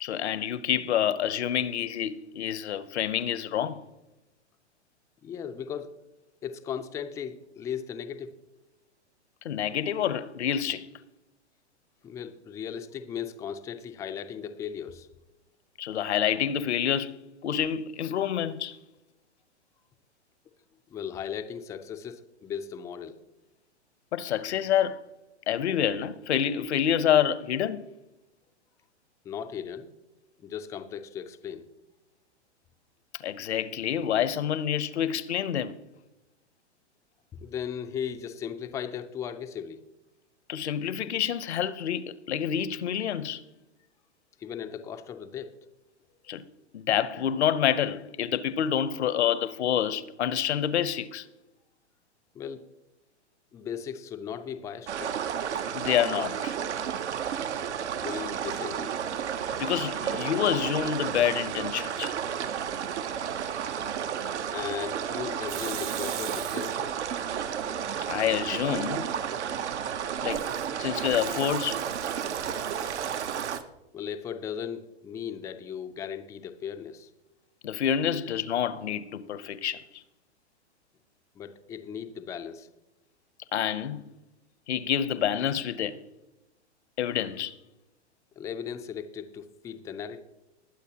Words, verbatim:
So, and you keep uh, assuming his, his uh, framing is wrong. Yes, because it's constantly leads the negative. The negative or realistic? Well, realistic means constantly highlighting the failures. So, the highlighting the failures push im- improvements. Well, highlighting successes builds the model. But success are everywhere, na? Fail- failures are hidden. Not hidden, just complex to explain. Exactly why someone needs to explain them. Then he just simplified them too aggressively, So simplifications help re- like reach millions. even at the cost of the depth. So depth would not matter if the people don't fro- uh, the first understand the basics. Well, basics should not be biased. They are not Why do you disagree? because you assume the bad intentions. And you assume the purpose is listed. I assume like since the efforts, Well, effort doesn't mean that you guarantee the fairness, the fairness does not need to perfections, but it need the balance. and he gives the balance with the evidence. Well, evidence selected to feed the narrative.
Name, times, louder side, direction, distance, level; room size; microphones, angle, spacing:
voice 1, 0.0-3.8 9.4-10.9 15.8-17.2 17.4-18.8 24.1-25.0 25.5-27.8 33.1-35.7 40.5-43.4 46.3-46.4 46.7-51.3 55.7-56.6 59.5-62.1 68.1-69.1 70.2-70.5 70.8-71.8 77.6-79.8 83.5-84.1 84.7-86.0 87.0-87.6, left 9 dB, 70° left, 0.8 m, -27 dB
voice 2, 5.2-5.9 6.4-8.4 12.0-15.1 20.9-23.2 29.2-29.9 30.4-31.7 37.3-39.8 44.4-45.5 52.3-52.7 53.5-55.2 57.8-58.9 64.5-66.9 73.9-77.1 81.4-82.7 88.4-90.2, left 8 dB, 10° left, 0.4 m, -37 dB
sound 1, 54.9-73.6, right 8 dB, 75° right, 0.9 m, -32 dB
Water tap faucet / Sink (filling or washing) / Liquid, 65.5-67.2 67.5-68.3 70.3-73.6, right 10 dB, 25° right, 0.6 m, -41 dB
21.0 x 8.0 x 2.8 m
hypercardioid pair, 120°, 35 cm